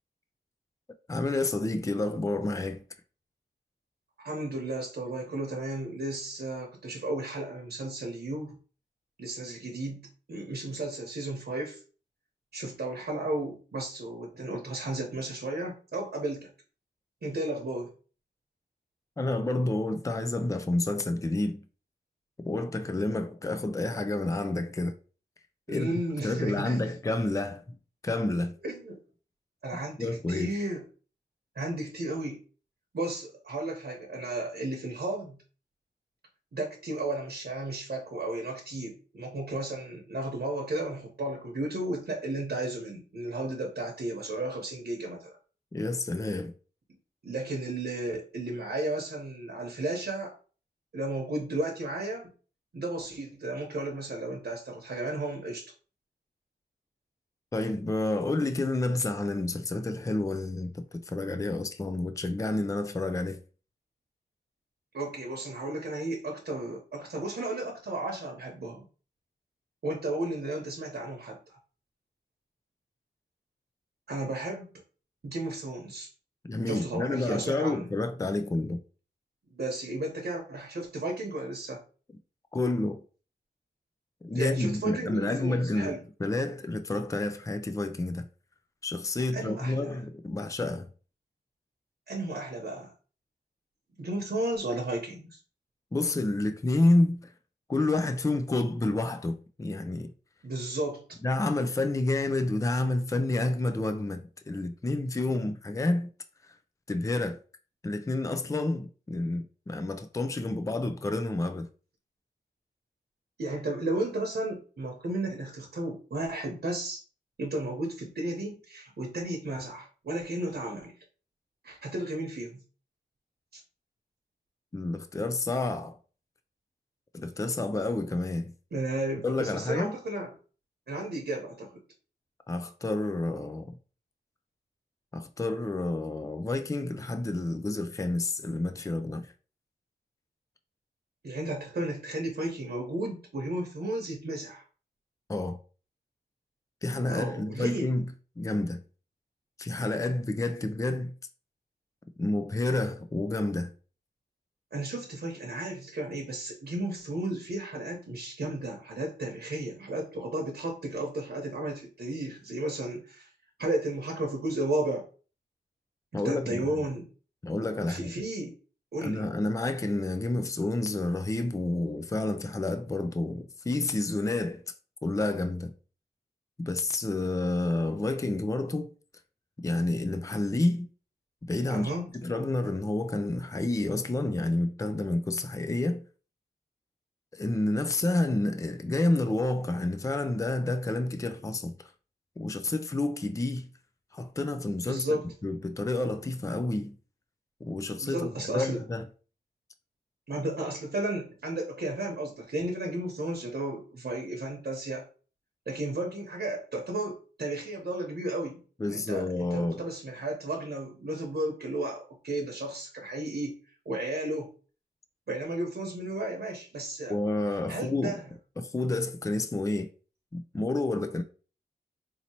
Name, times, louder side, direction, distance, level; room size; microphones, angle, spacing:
voice 1, 1.1-2.8 19.2-21.6 22.4-24.9 25.7-25.9 26.2-27.8 28.0-28.5 30.0-30.5 45.7-46.5 57.5-63.4 76.4-78.8 82.5-83.0 84.2-88.3 88.8-90.9 95.9-97.3 97.7-100.1 101.2-106.1 106.5-106.6 106.9-107.4 107.8-111.7 124.7-126.0 127.1-128.5 129.2-129.9 132.5-133.7 135.1-139.3 145.3-145.6 146.8-148.0 148.4-148.8 149.6-151.1 152.2-153.7 166.1-166.7 167.4-168.1 169.0-174.6 175.0-175.7 176.6-178.9 179.6-180.9 181.5-181.9 182.2-186.0 187.3-191.7 192.4-193.7 194.1-196.9 197.6-199.0 208.8-209.8 217.1-218.2 218.6-219.9 220.3-221.2, left 2 dB, 20° left, 0.4 m, -29 dB
voice 2, 4.2-8.5 9.2-11.8 12.5-16.5 17.2-17.9 25.7-26.8 28.6-29.0 29.6-30.8 31.5-32.4 32.9-35.4 36.5-45.3 47.2-50.4 50.9-52.3 52.7-55.6 64.9-68.8 69.8-71.6 74.1-74.7 75.2-76.1 76.7-77.9 79.5-81.8 84.3-86.0 89.3-90.0 92.1-92.9 94.0-95.4 100.4-101.0 113.4-117.0 117.4-120.9 121.6-122.6 123.5-123.6 128.7-130.3 130.9-131.7 141.2-144.6 147.1-147.9 154.7-163.3 163.6-165.1 166.1-167.1 167.9-168.5 168.9-169.3 181.7-182.1 194.9-195.2 198.0-198.8 200.3-205.1 205.7-208.6 208.9-213.6 213.8-214.5 215.3-217.1 217.7-218.2, right 1 dB, 70° right, 1.0 m, -34 dB
4.0 x 2.9 x 2.9 m
wide cardioid pair, 60°, 18 cm